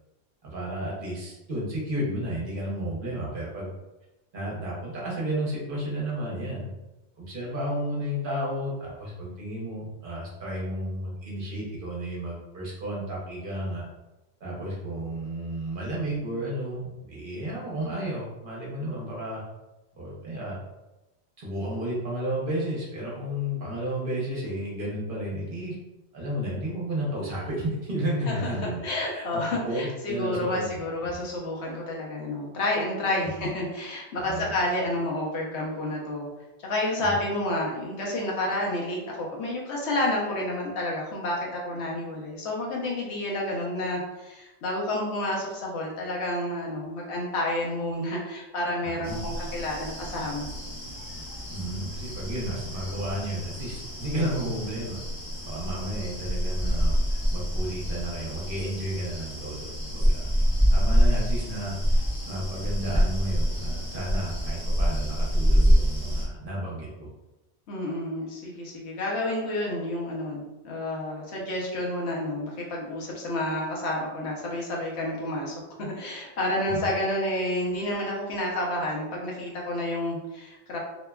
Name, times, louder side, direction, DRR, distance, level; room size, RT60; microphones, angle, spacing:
voice 1, 0.4-3.7 4.3-6.8 7.2-13.8 14.4-19.4 20.0-20.6 21.4-25.8 26.1-30.7 34.1-34.5 37.0-37.2 48.8-49.2 51.5-55.0 55.4-60.4 60.7-67.1 76.7-76.9, right 1 dB, 55° right, -5 dB, 0.9 m, -32 dB
voice 2, 28.3-36.3 36.6-50.5 67.7-80.8, left 1 dB, 80° left, -2 dB, 1.0 m, -30 dB
sound 1, 49.0-66.2, equal, 20° left, 0.6 m, -26 dB
2.8 x 2.1 x 2.2 m, 1.0 s
omnidirectional pair, 1.1 m